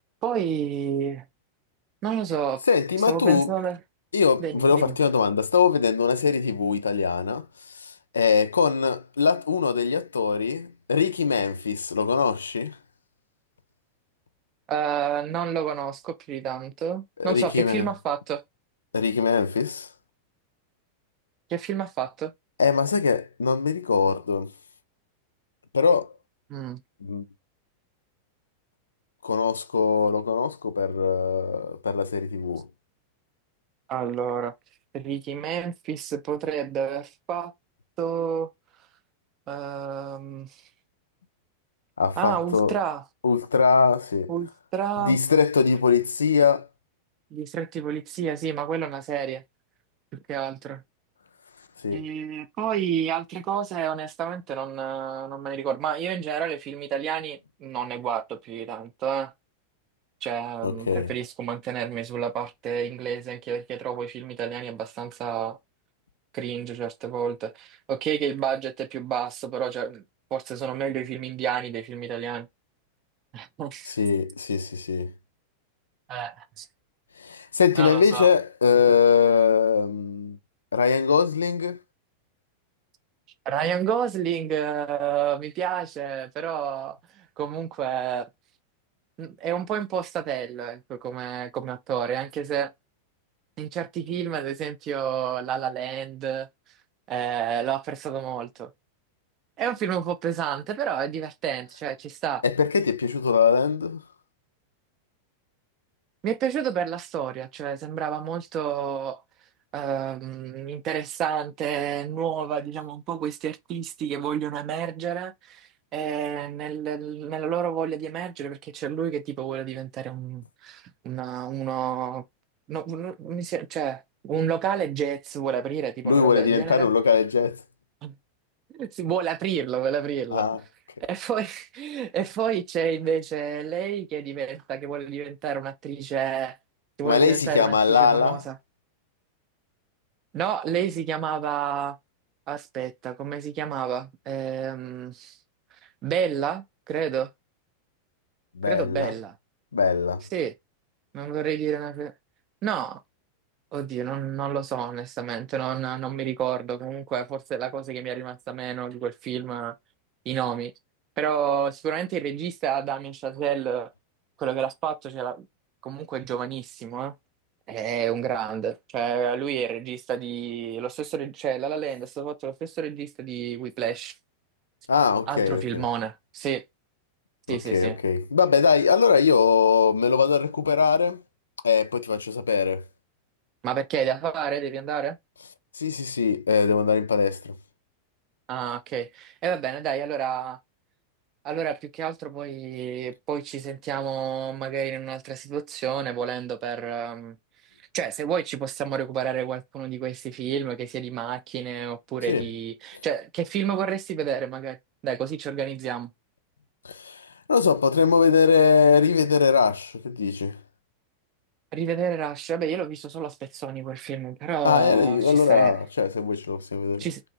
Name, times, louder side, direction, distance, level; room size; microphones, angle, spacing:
voice 1, 0.2-1.2 2.0-2.6 3.1-3.8 4.4-5.0 14.7-18.4 21.5-22.3 26.5-26.8 33.9-34.5 34.9-37.5 38.0-38.5 39.5-40.5 42.2-43.0 44.3-45.2 47.3-49.4 50.1-50.8 51.9-59.3 60.2-65.6 66.3-70.0 70.3-72.5 73.3-73.9 76.1-76.7 77.8-78.3 83.5-88.3 89.2-92.7 93.6-96.5 97.1-98.7 99.6-102.4 106.2-109.2 109.7-122.2 122.7-126.9 128.0-128.1 128.7-130.4 131.1-136.6 137.0-138.6 140.3-142.0 142.5-145.4 146.0-147.3 148.7-149.4 150.3-150.5 151.1-152.1 152.6-153.0 153.7-159.7 160.3-160.7 161.2-163.9 164.4-165.5 165.8-167.1 167.7-174.1 175.3-176.6 177.5-178.0 183.6-185.2 188.5-190.6 191.4-197.4 197.9-204.8 205.0-206.1 211.7-215.8 217.0-217.2, right 9 dB, 35° right, 0.4 m, -30 dB
voice 2, 2.7-3.5 4.1-7.5 7.8-12.8 17.2-17.9 18.9-19.9 22.6-24.5 25.7-26.1 27.0-27.2 29.2-32.7 42.0-42.7 43.2-44.3 45.0-46.7 51.8-52.0 60.6-61.1 73.9-75.1 77.2-80.4 80.7-81.8 102.4-104.0 126.0-127.6 130.3-130.6 137.0-138.4 148.5-149.1 149.7-150.2 174.9-175.8 177.5-181.2 181.6-182.8 185.8-187.5 202.3-202.4 206.8-207.2 207.5-210.6 214.6-217.1, left 6 dB, 70° left, 0.3 m, -21 dB
3.1 x 2.5 x 2.7 m
figure-of-eight pair, 90°, 0 cm